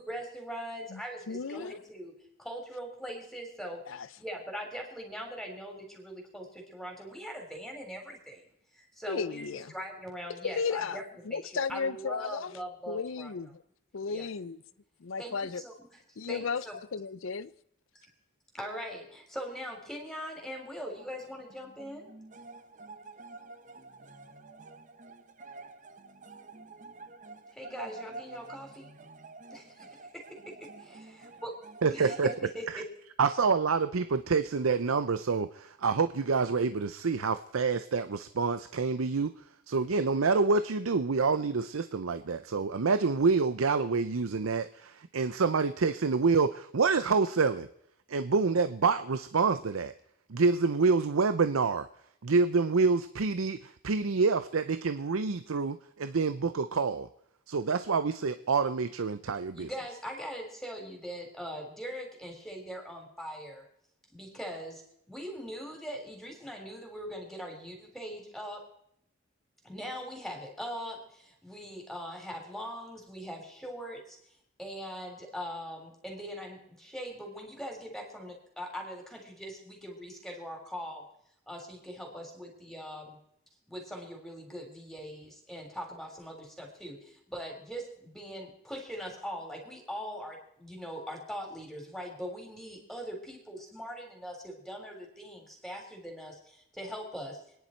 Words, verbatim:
restaurants. I was just Mhm. going to cultural places. So, Yes. yeah, but I definitely, now that I know that you're really close to Toronto, we had a van and everything. So we were just Hey, driving around. Yes, I yeah. definitely think Next you're, time I you're in love, Toronto, love, love please, Toronto. Yes. please. My Thank you pleasure. so You're thank you most so welcome, Jen. All right. So now Kenyon and Will, you guys want to jump in? Hey guys, y'all getting y'all coffee? Well, I saw a lot of people texting that number, so I hope you guys were able to see how fast that response came to you. So again, no matter what you do, we all need a system like that. So imagine Will Galloway using that and somebody texting the Will, what is wholesaling? And boom, that bot responds to that. Gives them Will's webinar, give them Will's P D, P D F that they can read through and then book a call. So that's why we say automate your entire you guys, business. I gotta tell you that uh, Derek and Shay, they're on fire because we knew that Idris and I knew that we were going to get our YouTube page up. Now we have it up. We uh, have longs, we have shorts, and um, and then I Shay. But when you guys get back from the uh, out of the country, just we can reschedule our call uh, so you can help us with the um, with some of your really good V As and talk about some other stuff too. But just being pushing us all, like we all are, you know, our thought leaders, right? But we need other people smarter than us who've done other things faster than us to help us.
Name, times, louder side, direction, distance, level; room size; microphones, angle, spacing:
voice 1, 0.0-2.1 2.4-8.4 8.7-11.0 11.3-13.3 14.1-14.3 15.2-15.9 16.3-16.8 18.5-22.1 27.5-28.9 29.5-31.6 31.9-32.9 59.5-63.6 64.1-64.8 65.1-68.6 69.6-74.2 74.6-81.0 81.5-83.2 83.7-97.4, equal, ahead, 3.6 m, -41 dB
voice 2, 0.9-1.8 3.9-4.1 9.1-9.7 10.4-11.0 11.2-12.5 12.9-13.6 13.9-14.6 15.0-15.6 16.2-17.5, left 5 dB, 70° left, 0.6 m, -34 dB
sound 1, 20.9-32.4, right 3 dB, 40° right, 1.0 m, -48 dB
voice 3, 31.8-32.3 32.7-32.8 33.2-39.3 39.7-47.7 48.1-49.9 50.3-51.9 52.2-57.1 57.5-59.7, right 4 dB, 85° right, 0.6 m, -27 dB
26.5 x 10.5 x 4.5 m
head